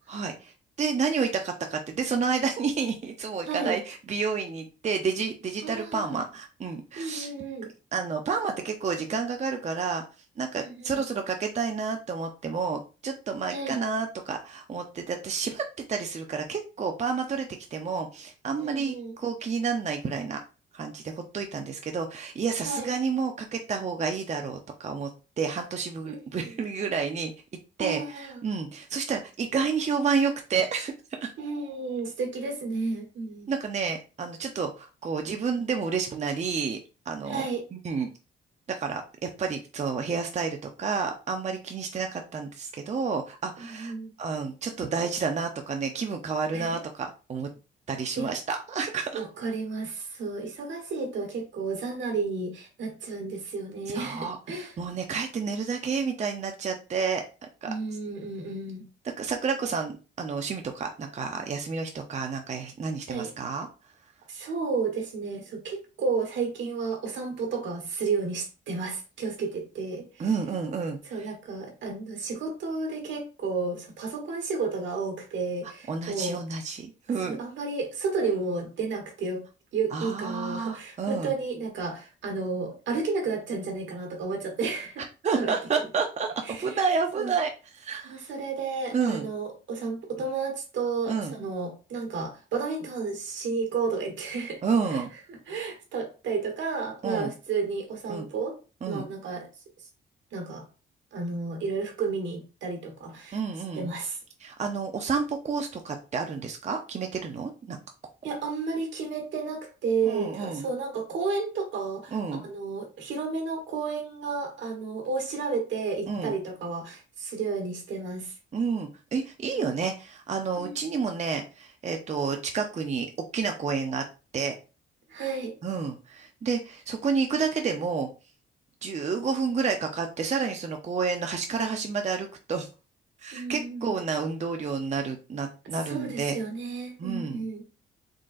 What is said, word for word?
はい。で、何を言いたかったかって、で、その間にいつも行かないはい。美容院に行って、デジデジタルパーああ、マ、うん。うんうんうん。あの、パーマって結構時間かかるから、なんかうんうん。そろそろかけたいなと思っても、ちょっとまあいいかはい。なとか思ってて、私縛ってたりするから結構パーマ取れてきても、あんまりうんうん。こう気にならないぐらいな感じでほっといたんですけど、いや、さすがはい。にもうかけた方がいいだろうとか思って、半年うんぶりうん。ぐらいに行っあて、うあ、ん。そしたら意外に評判良くて、うん、素敵ですね。うん。なんかね、あの、ちょっと、こう、自分でも嬉しくなり、あの、はい。うん。だから、やっぱり、そう、ヘアスタイルとか、あんまり気にしてなかったんですけど、あ、うんうん。うん、ちょっと大事だなとかね、気分変わるなとはい。か思ったりしましえ、た。わかります。そう、忙しいと結構おざなりになっちゃうんですよそね。う。もうね、帰って寝るだけみたいになっちゃって、なんうんか、うんうん。だから桜子さん、あの、趣味とか、なんか、休みの日とか、なんか、何してますはい。か？そうですね。そう、結構最近はお散歩とかするようにしてます。気をつけてて。うんうんうん。そう、なんか、あの、仕事で結構、そう、パソコン仕事が多くて、同じ同こじ。う、そう、あうん。んまり外にも出なくてよ、よ、いいから、ああ、本当うん。になんか、あの、歩けなくなっちゃうんじゃないかなとか思っちゃって、将来的に。危ない危そう。ない。それで、あうん、の、お散歩、お友達と、そうん、の、なんか、バドミントンしに行こうとか言って うん、しったりとか、まあ、普うん、通にお散うん、歩、まあ、うん、なんか、すなんか、あの、いろいろ服見に行ったりとかうん、してうん。ます。あの、お散歩コースとかってあるんですか？決めてるの？なんかこいや、こ。あんまり決めてなくて、うん、た、そう、うん、なんか公園とか、あうん、の、広めの公園が、あの、を調べて行ったりうん、とかはするようにしてます。うん。え、いいよね。あの、うちにもね、えっと、近くに大きな公園があって、はい。うん。で、そこに行くだけでも、じゅうごふんぐらいかかって、さらにその公園の端から端まで歩くと、う結構ん。な運動量になる、な、なるそうですよんで、ね。うんううん。ん。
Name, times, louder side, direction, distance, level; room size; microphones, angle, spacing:
voice 1, 0.1-7.3 7.9-10.0 10.4-15.6 15.9-20.4 20.7-25.1 25.4-27.3 27.8-31.3 33.5-36.8 37.1-37.4 37.7-38.1 38.7-43.9 44.2-47.5 47.9-49.2 53.9-57.2 57.6-57.7 59.2-63.7 70.2-71.3 75.9-77.4 79.9-81.3 85.0-88.2 88.9-89.3 91.1-91.3 94.6-95.1 97.0-97.3 98.1-98.3 98.8-99.1 103.3-103.9 104.4-107.8 110.1-110.7 112.1-112.4 116.1-116.3 118.5-123.1 123.3-124.0 124.3-124.5 125.6-128.1 128.8-132.7 133.2-136.4 137.0-137.4, right 5 dB, 35° right, 0.6 m, -30 dB
voice 2, 5.6-6.2 7.0-7.7 10.6-11.0 13.5-13.8 18.6-19.1 22.6-22.9 26.1-26.6 27.8-28.4 31.4-33.5 37.3-37.6 43.7-44.1 46.5-46.8 48.2-48.3 49.1-54.8 57.7-58.8 63.1-63.3 64.3-70.3 71.1-76.4 77.2-79.4 79.7-85.1 85.3-85.5 86.5-86.8 87.2-87.3 88.0-94.6 94.9-95.0 95.3-98.5 98.8-99.5 100.3-100.6 101.1-103.4 103.7-104.2 108.2-118.3 120.6-120.7 125.1-125.5 133.3-134.0 135.8-137.6, right 4 dB, 70° right, 1.4 m, -32 dB
3.8 x 3.7 x 2.5 m
cardioid pair, 90°, 20 cm